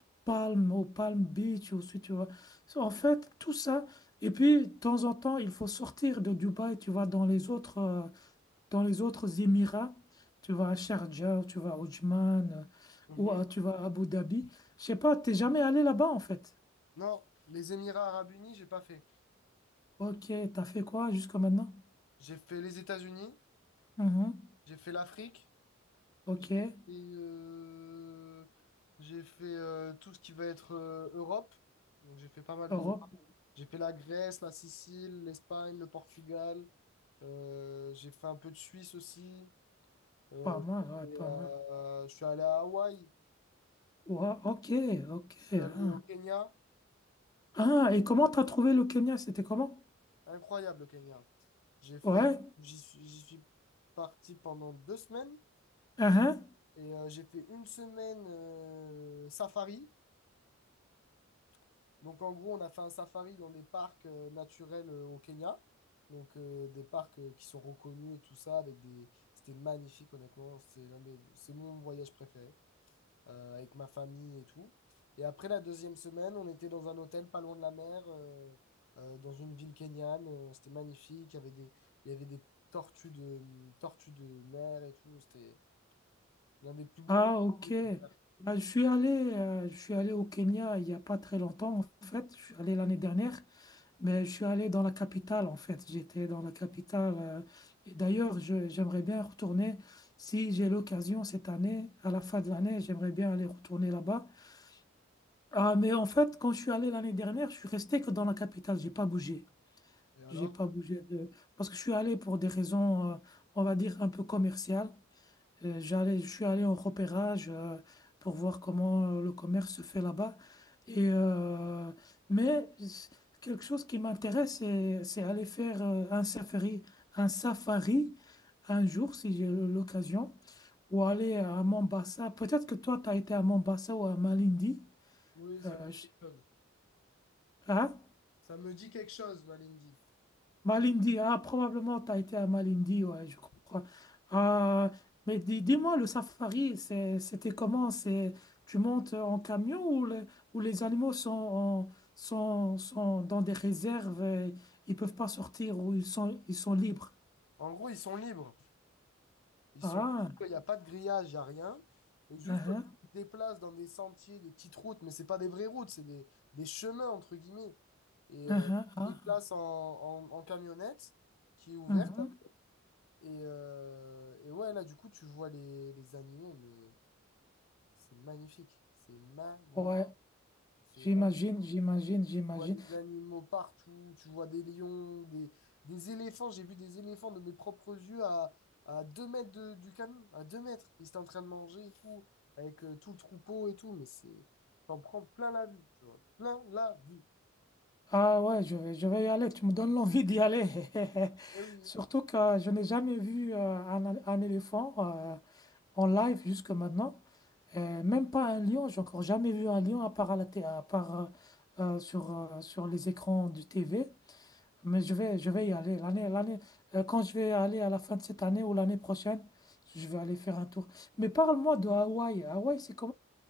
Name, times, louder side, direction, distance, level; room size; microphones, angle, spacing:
voice 1, 0.3-8.1 8.7-9.9 10.5-12.7 13.2-16.4 20.0-21.7 24.0-24.5 26.3-26.8 32.7-33.0 40.4-41.5 44.1-46.0 47.5-49.8 52.0-52.5 56.0-56.5 87.1-88.0 88.4-104.6 105.5-109.4 110.3-111.3 111.6-115.0 115.6-117.8 118.2-120.6 120.9-122.0 122.3-123.1 123.4-126.9 127.1-128.2 128.6-130.4 130.9-134.8 135.6-136.0 137.7-138.0 140.6-143.4 143.7-145.0 145.3-148.4 148.7-151.9 152.2-157.1 159.8-160.3 162.4-162.8 168.5-169.2 171.9-172.3 179.8-180.1 181.0-182.8 198.1-201.7 201.9-205.4 206.0-207.2 207.7-211.3 211.8-214.1 214.8-219.5 219.9-223.1, left 2 dB, 20° left, 0.5 m, -32 dB
voice 2, 13.1-13.4 17.0-19.0 22.2-23.4 24.7-25.4 26.4-26.5 26.9-28.5 29.0-31.5 32.0-32.9 33.6-36.7 37.2-39.5 40.3-40.6 41.0-43.1 45.6-46.5 50.3-51.2 51.8-52.3 52.6-53.4 54.0-55.4 56.8-59.9 62.0-65.6 66.1-69.1 69.5-72.5 73.3-74.7 75.2-78.6 79.0-81.7 82.0-82.4 82.7-85.6 86.6-87.3 87.6-87.7 110.2-110.5 135.4-135.9 136.2-136.4 138.5-140.0 157.6-158.5 159.7-160.0 160.4-161.8 162.3-162.7 163.1-167.8 168.3-168.7 169.1-171.1 171.6-172.1 173.2-176.9 178.1-178.7 179.1-179.9 181.0-181.3 182.5-185.5 185.8-188.5 188.9-192.2 192.6-194.4 194.9-197.2 201.5-201.9, left 6 dB, 85° left, 0.5 m, -42 dB
3.6 x 2.8 x 3.7 m
head